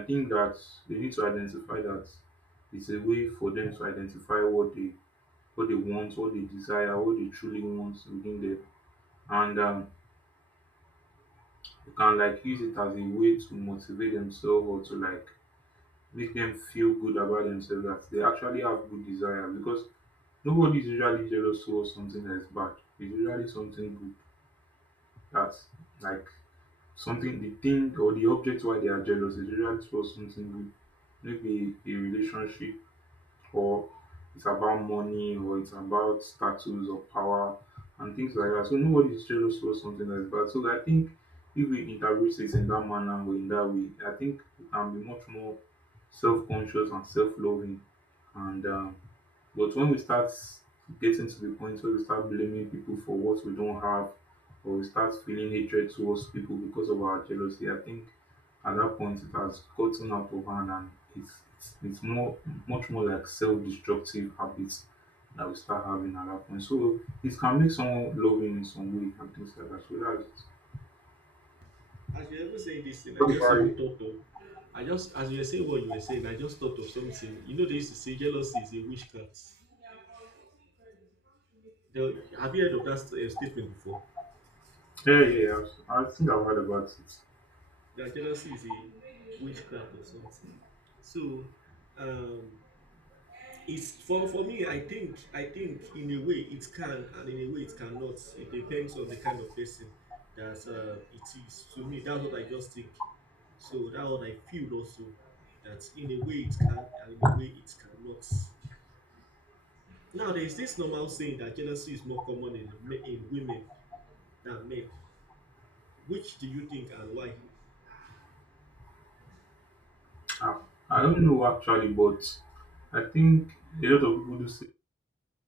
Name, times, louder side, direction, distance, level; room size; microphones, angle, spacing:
voice 1, 0.0-2.1 2.7-4.9 5.6-8.7 9.3-9.9 12.0-15.2 16.1-19.8 20.4-22.7 23.0-24.1 25.3-25.6 26.0-26.2 27.0-30.7 31.2-32.7 33.5-33.9 34.4-37.6 38.0-41.1 41.6-45.6 46.2-47.8 48.3-49.0 49.5-50.6 51.0-54.1 54.6-58.0 58.6-60.9 61.1-61.3 61.6-64.8 65.3-67.0 67.2-70.2 72.1-72.2 73.2-73.7 85.0-86.9 103.6-103.7 106.6-106.7 107.2-107.4 108.3-108.4 120.3-120.6 120.9-122.4 122.9-124.6, right 2 dB, 10° left, 5.4 m, -29 dB
voice 2, 72.1-80.5 80.8-81.1 81.5-84.0 87.9-90.7 91.0-91.5 92.0-92.6 93.3-99.9 100.4-102.9 103.6-105.3 105.6-107.5 107.8-108.5 109.1-109.2 109.9-113.6 114.4-114.9 116.0-117.5 117.9-118.2 119.3-119.4, right 1 dB, 55° right, 5.4 m, -36 dB
13.5 x 9.1 x 2.6 m
head